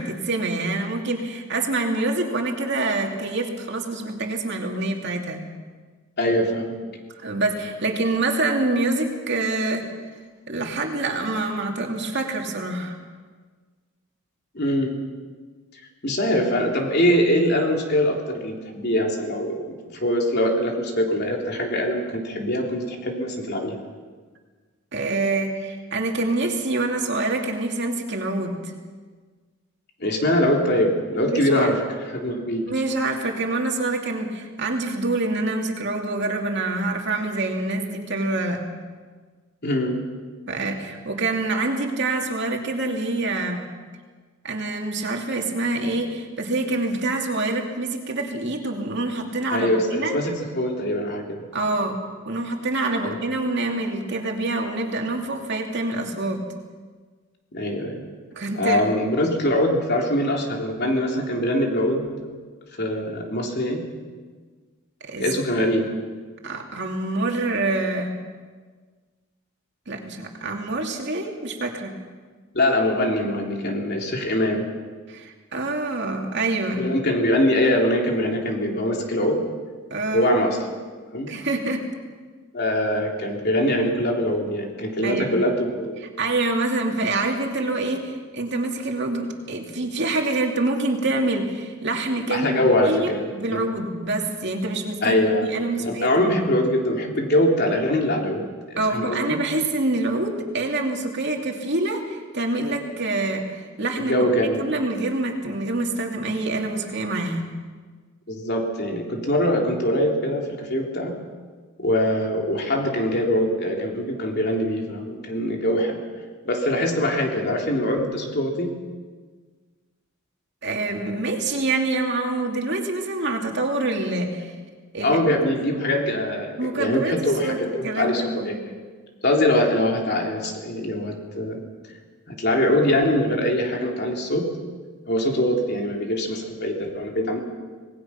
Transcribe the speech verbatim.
تتسمع يعني. انا ممكن اسمع الميوزك وانا كده اتكيفت خلاص، مش محتاجه اسمع الاغنيه بتاعتها. ايوه فاهم. بس لكن مثلا ميوزك آه، لحد لا ما, ما أعتقد- مش فاكره بصراحه. امم مش عارف. طب ايه ايه الآلة الموسيقية الأكتر اللي بتحبيها مثلا، لو في وسط لو الآلات الموسيقية كلها ايه أكتر حاجة آلة ممكن تحبيها وكنت تحبي مثلا تلعبيها؟ آه، انا كان نفسي وانا صغيره كان نفسي امسك العود. اشمعنى العود؟ طيب العود مش كبير أوي على فكرة هو كبير. مش عارفة، كان وانا صغيرة كان عندي فضول ان انا امسك العود واجرب انا هعرف اعمل زي الناس دي بتعمل ولا لا. امم ف... وكان عندي بتاعة صغيرة كده اللي هي، انا مش عارفة اسمها ايه، بس هي كانت بتاعة صغيرة بتمسك كده في الايد وبنقوم حاطينها على أيوة اس- اسمها بقنا. ساكسفون تقريبا أو حاجة كده. اه، ونقوم حاطينها على أيوة بقنا ونعمل كده بيها ونبدأ ننفخ فهي بتعمل اصوات. أيوة أيوة. كنت آه بمناسبة العود، تعرفوا مين أشهر مغني مثلا كان بيغني بالعود في مصر يعني؟ اسمه كان اسم غريب. ع- عمور آه، لا مش ع- عمور شريف، مش فاكرة. لا لا، مغني مغني كان الشيخ إمام. اه ايوه. إمام كان بيغني أي أغنية كان بيغنيها كان بيبقى ماسك العود، وهو اه. أعمى أصلا. تمام. آه كان بيغني أغانيه كلها بالعود، يعني كان كلماتها ايوه كلها بتبقى بالعود. ايوه مثلا ف- عارف انت اللي هو ايه، انت ماسك العود في في حاجه غير، انت ممكن تعمل لحن أحلى كامل جو على اغنيه فكرة. مم. بالعود بس، يعني انت مش مستني أيوه اي آلة أنا موسيقيه عموما تانية. بحب العود جدا، بحب الجو بتاع الأغاني اللي على العود. اه، فاهم فانا قصدي؟ بحس ان العود آلة موسيقيه كفيله تعمل لك آه، لحن الجو الاغنيه كامل. كامله من غير ما ت- من غير ما تستخدم اي آلة موسيقيه معاها. بالظبط. يعني كنت مرة كنت قريب كده في الكافيه وبتاع، و... وحد كان جايب عود جنبي وكان بيغني بيه، فاهم؟ كان الجو حلو. بس لاحظت بقى حاجة، تعرفي إن العود صوته واطي. آه، ماشي يعني، ما هو دلوقتي مثلا مع تطور ال- اه بي- الآلات، بيجيبوا حاجات ج... يعني مكبرات بيحطوا الصوت حاجات بتعلي والكلام ده. صوته يعني. بس قصدي لو ه... لو هتع... لو هت... هتلعبي عود يعني من غير أي حاجة بتعلي الصوت، هو صوته واطي يعني، ما بيجيبش مثلا في أي تليفون. أنا بقيت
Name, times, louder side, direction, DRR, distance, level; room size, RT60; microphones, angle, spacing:
voice 1, 0.0-5.4 7.2-9.9 10.5-13.0 24.9-28.7 31.2-31.7 32.7-38.6 40.5-43.7 44.4-50.2 51.5-52.0 52.3-56.4 58.3-58.8 65.0-65.3 66.4-68.1 69.9-71.9 75.1-76.9 79.9-80.3 81.3-81.8 85.0-85.4 86.2-95.2 95.5-96.4 98.8-104.3 104.6-107.5 120.6-124.5 124.9-125.6 126.6-127.6 127.8-128.7, right 2 dB, 55° right, 1 dB, 2.7 m, -26 dB
voice 2, 6.2-6.8 14.5-14.9 16.0-19.6 19.9-23.7 30.0-32.6 39.6-40.0 49.5-51.4 53.0-53.2 57.5-58.0 58.6-62.1 62.8-63.8 65.2-65.9 72.5-74.7 76.8-79.4 80.1-80.6 81.1-81.3 82.5-86.0 92.3-93.6 95.0-95.5 95.8-98.4 98.7-99.4 104.0-104.7 108.3-111.1 111.8-116.0 116.4-118.7 125.0-128.6 129.2-131.6 132.3-134.4 135.1-137.4, left 1 dB, 50° left, 0 dB, 3.4 m, -23 dB
27.0 x 19.5 x 5.9 m, 1.5 s
head